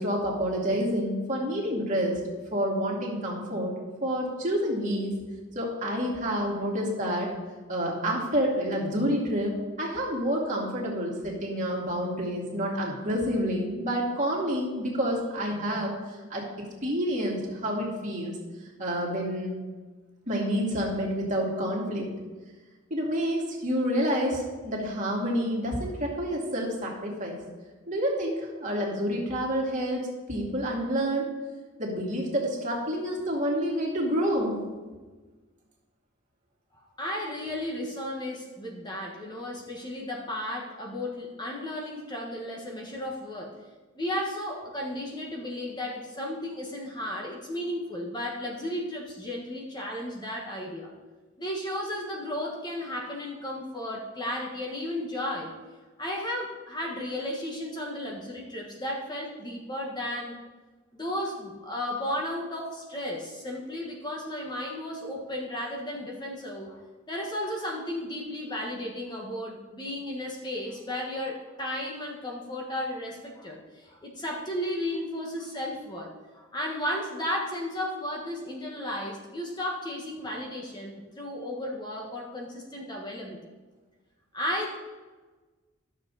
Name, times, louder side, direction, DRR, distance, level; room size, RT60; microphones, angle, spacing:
voice 1, 0.0-2.2 2.5-3.7 4.0-5.1 5.5-7.3 7.7-15.9 16.3-18.4 18.8-19.6 20.3-22.1 22.9-27.4 27.9-31.3 31.8-34.5, equal, 40° right, -3 dB, 2.4 m, -28 dB
voice 2, 37.0-43.5 43.9-50.9 51.4-55.5 56.0-60.4 60.9-66.8 67.1-83.4 84.3-84.8, left 1 dB, 20° left, -1 dB, 1.3 m, -34 dB
12.5 x 7.0 x 4.1 m, 1.3 s
head